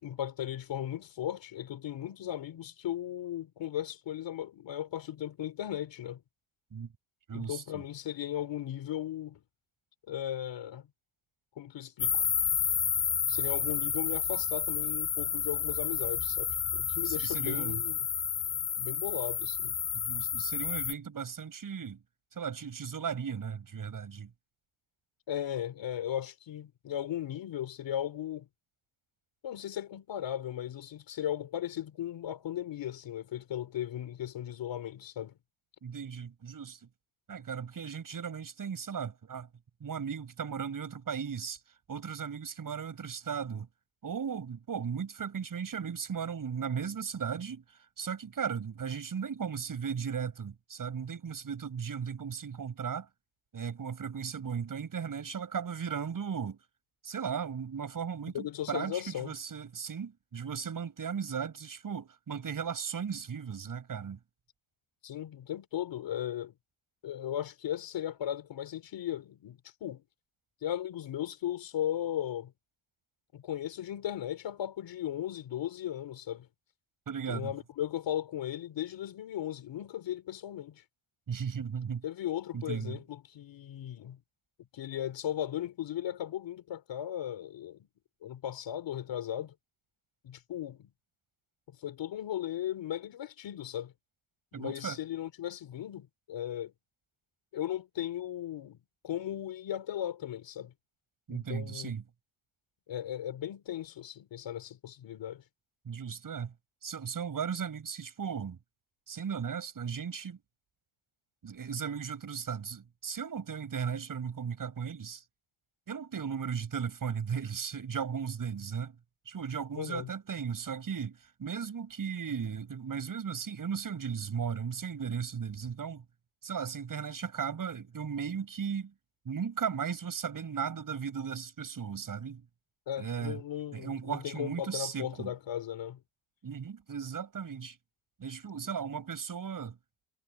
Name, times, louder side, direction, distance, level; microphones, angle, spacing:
voice 1, 0.0-6.2 7.3-9.4 10.1-10.9 11.6-12.3 13.3-18.0 18.8-19.8 25.3-28.5 29.4-35.3 58.3-59.3 65.0-66.5 67.0-70.0 70.6-72.5 73.3-76.5 77.3-80.8 82.0-84.2 84.7-87.8 88.2-89.5 90.2-90.9 91.7-93.9 94.5-96.7 97.5-100.7 101.3-101.9 102.9-105.4 119.8-120.1 132.9-136.0, left 11 dB, 70° left, 3.3 m, -37 dB
voice 2, 7.3-7.8 17.0-17.8 20.0-22.0 22.3-24.3 35.8-36.8 37.3-39.5 39.8-41.6 41.9-43.7 44.0-47.6 48.0-53.1 53.5-56.6 57.0-64.2 77.1-77.5 81.3-82.1 82.5-83.0 94.5-95.0 101.3-102.0 105.8-106.5 106.8-108.6 109.1-110.4 111.4-115.2 115.9-119.0 119.3-126.0 126.4-128.9 129.2-132.4 133.0-133.4 133.7-135.3 136.4-137.8 138.2-139.8, right 7 dB, 45° right, 7.8 m, -36 dB
sound 1, 12.0-20.9, left 7 dB, 50° left, 5.5 m, -30 dB
cardioid pair, 125°, 44 cm